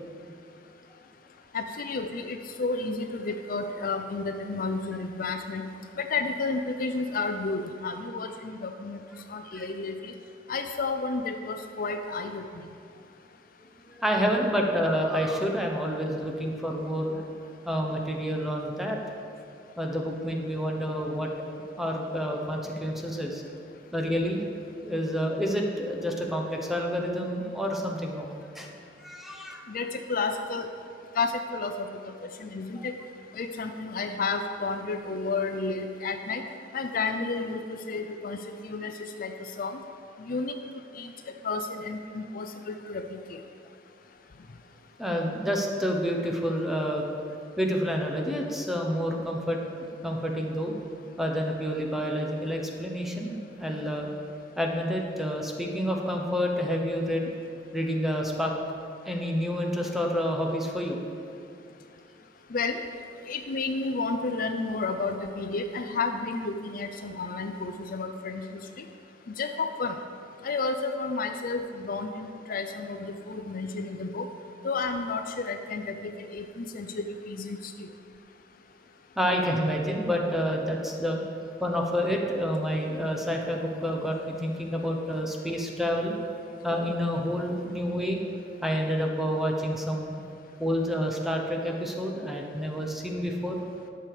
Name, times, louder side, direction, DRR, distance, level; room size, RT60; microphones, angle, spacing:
voice 1, 1.5-5.6 6.0-9.0 9.3-10.1 10.5-12.5 29.7-30.7 31.2-32.1 32.4-32.9 33.3-36.4 36.7-39.8 40.2-40.5 41.0-41.1 41.4-43.4 62.5-62.8 63.3-68.8 69.3-70.0 70.4-74.3 74.6-77.7, left 3 dB, 50° left, 6 dB, 0.5 m, -31 dB
voice 2, 13.9-17.3 17.6-19.0 19.8-21.3 21.8-23.4 23.9-24.4 24.8-28.7 29.0-29.6 32.8-32.9 45.0-47.1 47.6-50.7 51.2-54.1 54.6-57.3 57.7-58.5 59.1-61.0 79.2-81.2 81.6-86.2 86.6-88.2 88.6-90.2 90.6-93.6, equal, ahead, 0 dB, 1.0 m, -29 dB
11.0 x 6.9 x 4.9 m, 2.5 s
head